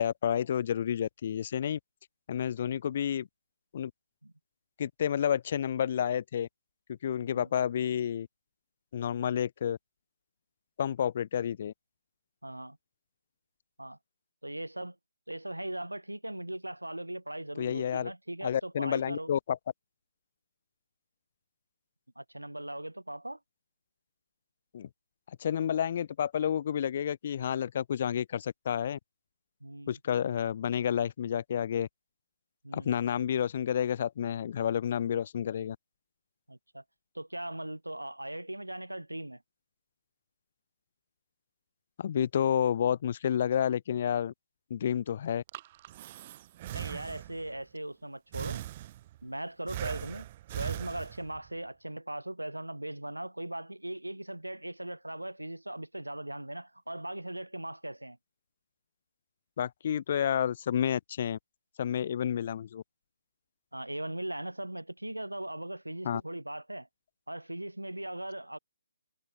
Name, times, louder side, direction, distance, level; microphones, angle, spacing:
voice 1, 0.0-1.8 2.3-3.3 3.7-3.9 4.8-6.5 6.9-8.3 8.9-9.8 10.8-11.7 17.6-18.1 18.4-19.6 24.7-24.9 25.4-29.0 29.9-31.9 32.7-35.8 42.0-44.3 44.7-45.4 59.6-61.4 61.8-62.8 66.0-66.2, left 9 dB, 35° left, 0.9 m, -30 dB
voice 2, 12.4-12.8 13.8-14.0 14.4-15.0 15.3-19.4 22.2-23.4 29.6-30.0 32.6-33.0 36.5-36.8 37.1-39.4 46.7-48.6 49.2-50.3 50.5-58.2 63.7-66.9 67.3-68.6, right 1 dB, 80° right, 0.9 m, -39 dB
Breathing, 45.3-47.6 48.3-49.2 49.7-51.5, right 14 dB, 25° right, 0.4 m, -40 dB
figure-of-eight pair, 145°, 0 cm